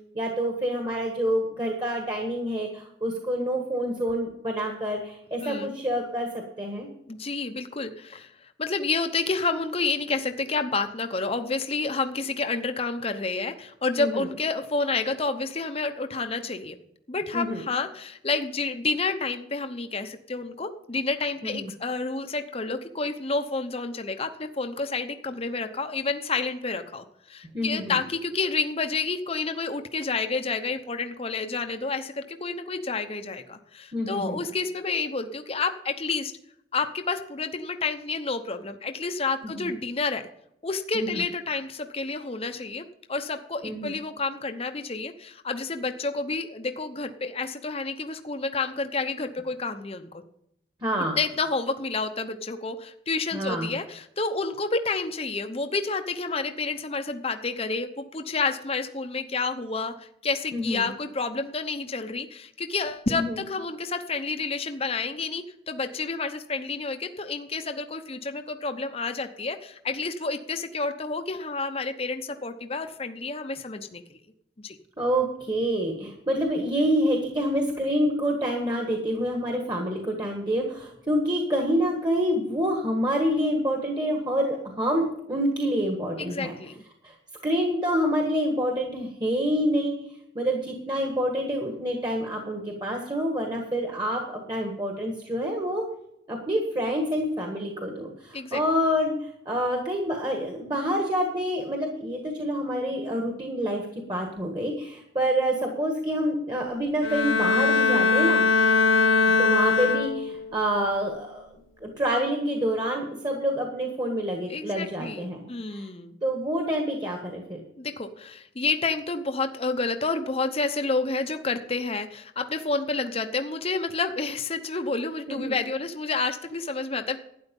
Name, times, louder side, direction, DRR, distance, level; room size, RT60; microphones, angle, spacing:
voice 1, 0.1-6.9 14.0-14.2 17.3-17.6 21.4-21.7 27.5-28.0 33.9-34.4 39.4-39.7 40.9-41.2 43.6-43.9 50.8-51.2 53.3-53.7 60.5-60.9 63.1-63.4 75.0-86.5 87.0-87.1 87.4-89.9 90.3-95.8 96.3-108.4 109.4-111.5 111.8-115.4 115.7-115.9 116.2-117.6 125.3-125.6, equal, 20° right, 2 dB, 1.6 m, -27 dB
voice 2, 5.4-5.7 7.1-16.8 17.1-36.3 36.7-40.2 40.6-50.2 51.2-74.2 74.6-74.8 86.2-86.8 98.3-98.6 114.5-116.2 117.8-127.2, left 3 dB, 30° left, 7 dB, 0.8 m, -29 dB
Bowed string instrument, 107.0-110.5, left 4 dB, 80° left, 1.1 m, -21 dB
12.0 x 9.4 x 5.4 m, 0.76 s
head